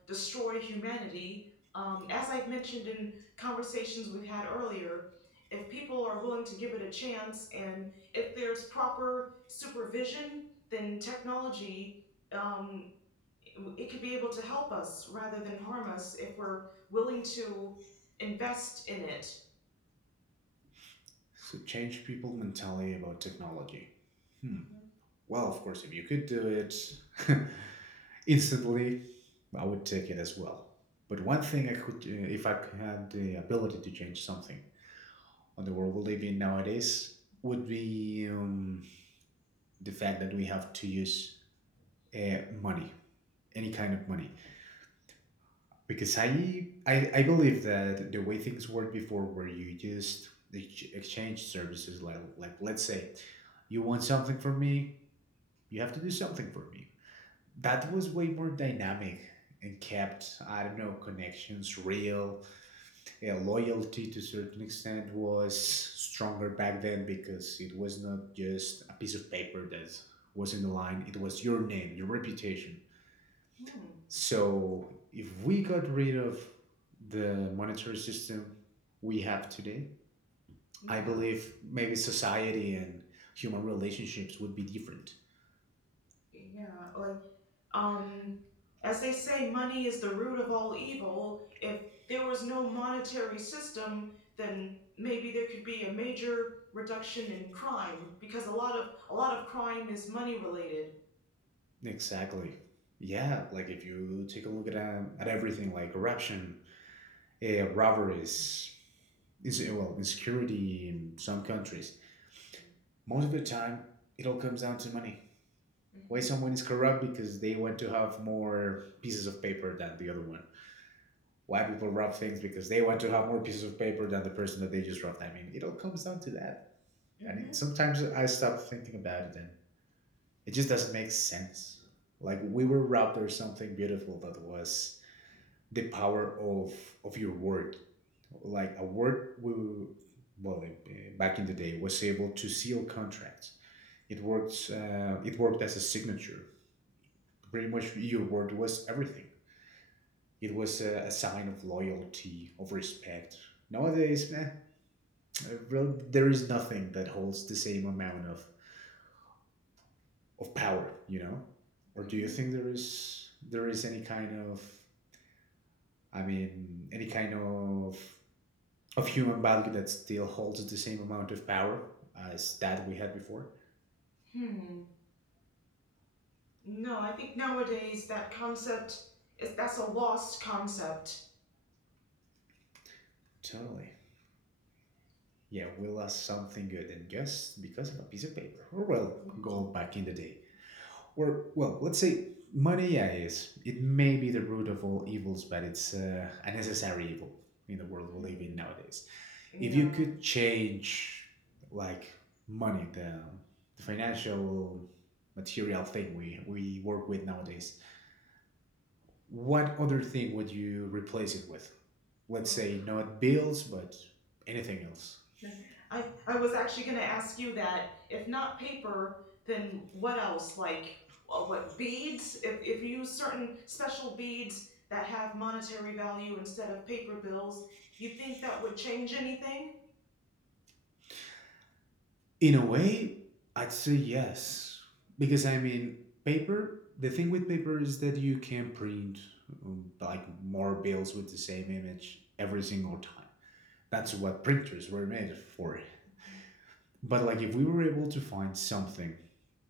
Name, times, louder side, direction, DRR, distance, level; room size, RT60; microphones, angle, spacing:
voice 1, 0.1-1.4 1.7-5.0 5.5-7.8 8.1-10.4 10.7-11.9 12.3-12.8 13.5-16.6 16.9-17.7 18.2-19.3 21.4-21.5 24.5-24.9 73.6-74.0 80.8-81.2 86.3-87.2 87.7-88.3 88.8-91.3 91.6-91.8 92.1-94.0 94.4-94.7 95.0-100.9 112.5-112.7 115.9-116.3 127.2-127.6 162.0-162.4 174.3-174.8 176.6-179.0 179.4-181.2 189.2-189.6 198.2-198.6 199.5-200.1 212.4-212.5 215.4-219.1 219.5-220.9 221.3-224.6 224.9-229.7 244.0-244.2 246.3-246.4, left 1 dB, 60° left, -3 dB, 2.6 m, -37 dB
voice 2, 21.4-23.9 24.4-24.6 25.3-29.0 29.5-30.6 31.1-35.2 35.6-37.1 37.4-39.0 39.8-41.3 42.1-42.9 43.5-44.8 45.9-54.9 55.7-57.3 57.6-68.7 69.0-70.0 70.3-72.8 74.1-76.5 77.0-78.5 79.0-79.9 80.9-85.0 101.8-102.6 103.0-108.7 109.4-112.6 113.1-113.8 114.2-115.2 116.1-118.8 119.0-120.9 121.5-126.5 127.2-129.5 130.5-131.8 132.2-135.4 135.7-137.7 138.4-139.9 140.4-146.4 147.5-149.3 149.6-149.8 150.4-154.5 155.3-159.0 159.3-159.4 160.4-161.4 162.0-164.8 166.1-168.1 169.0-171.8 172.1-173.4 182.9-183.0 183.4-183.9 185.5-192.2 192.5-197.3 197.7-201.3 201.7-202.2 202.5-203.4 203.8-204.8 205.4-208.1 209.3-211.7 212.3-214.1 214.5-215.6 231.0-231.5 232.4-233.1 233.6-234.9 235.2-235.9 236.3-236.7 237.0-239.3 239.6-243.2 243.6-246.7 247.0-249.2, right 2 dB, 35° right, 6 dB, 0.7 m, -34 dB
7.6 x 5.0 x 4.1 m, 0.64 s
head